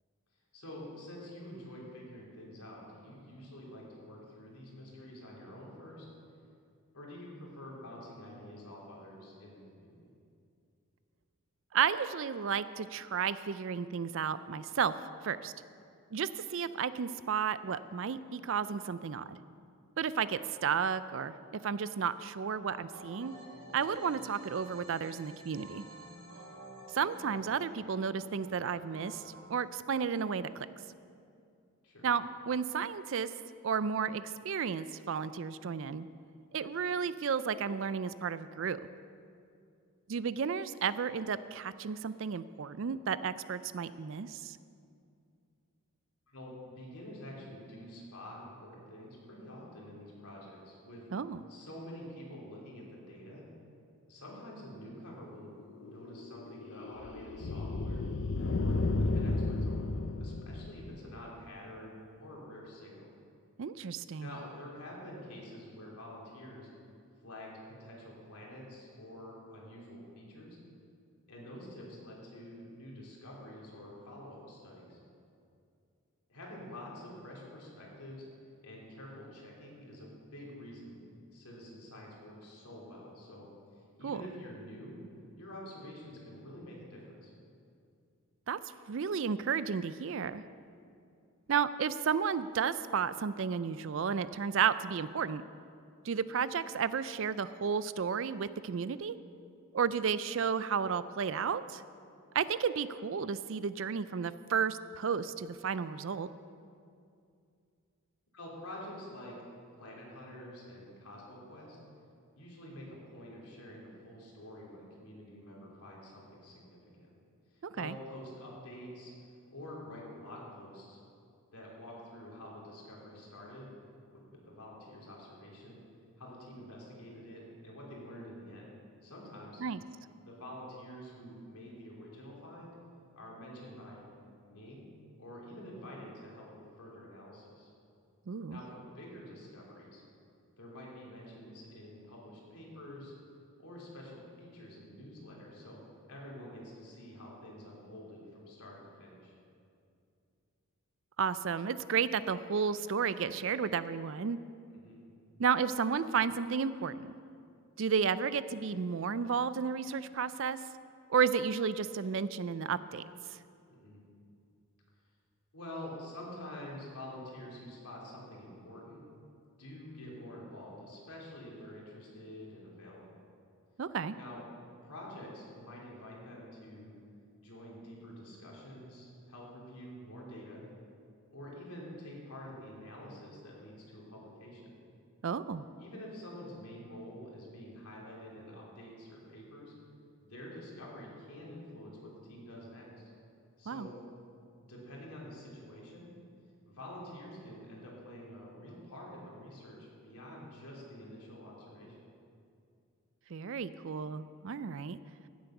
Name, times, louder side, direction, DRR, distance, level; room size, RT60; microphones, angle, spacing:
voice 1, 0.5-6.0 6.9-10.1 31.8-32.1 46.3-51.1 51.5-53.5 54.1-55.5 55.8-58.1 58.5-63.1 64.2-66.7 67.2-70.6 71.3-75.0 76.3-78.2 78.6-81.0 81.3-83.5 83.9-85.0 85.4-87.3 108.3-109.3 109.8-111.8 112.3-117.1 117.5-119.1 119.5-121.0 121.5-125.8 126.2-128.7 129.0-129.6 130.3-132.7 133.2-134.1 134.4-134.8 135.2-136.5 136.8-137.7 138.5-140.0 140.6-143.1 143.6-145.8 146.1-149.3 154.8-155.0 163.7-164.0 165.5-169.0 169.5-173.2 174.1-174.4 174.8-176.9 177.4-180.6 181.3-184.7 185.8-189.7 190.2-193.1 193.6-193.9 194.6-196.1 196.6-202.0, left 1 dB, 90° left, -3 dB, 3.3 m, -48 dB
voice 2, 11.7-14.9 15.2-15.5 16.1-19.4 20.0-23.3 23.7-25.9 26.9-30.7 32.0-33.3 33.6-36.1 36.5-38.8 40.1-44.6 51.1-51.4 63.6-64.3 84.0-84.2 88.5-88.6 88.9-90.4 91.5-95.4 96.0-99.2 99.7-101.8 102.3-106.3 117.6-118.0 129.6-129.8 138.3-138.6 151.2-154.4 155.4-157.1 157.8-160.6 161.1-163.0 173.8-174.2 185.2-185.6 193.7-193.9 203.3-205.0, right 6 dB, 60° right, 15 dB, 0.4 m, -32 dB
sound 1, 22.4-29.5, right 1 dB, 80° right, 2.4 m, -52 dB
sound 2, 55.6-61.2, left 2 dB, 55° left, 0.5 m, -33 dB
16.0 x 7.8 x 5.9 m, 2.4 s
head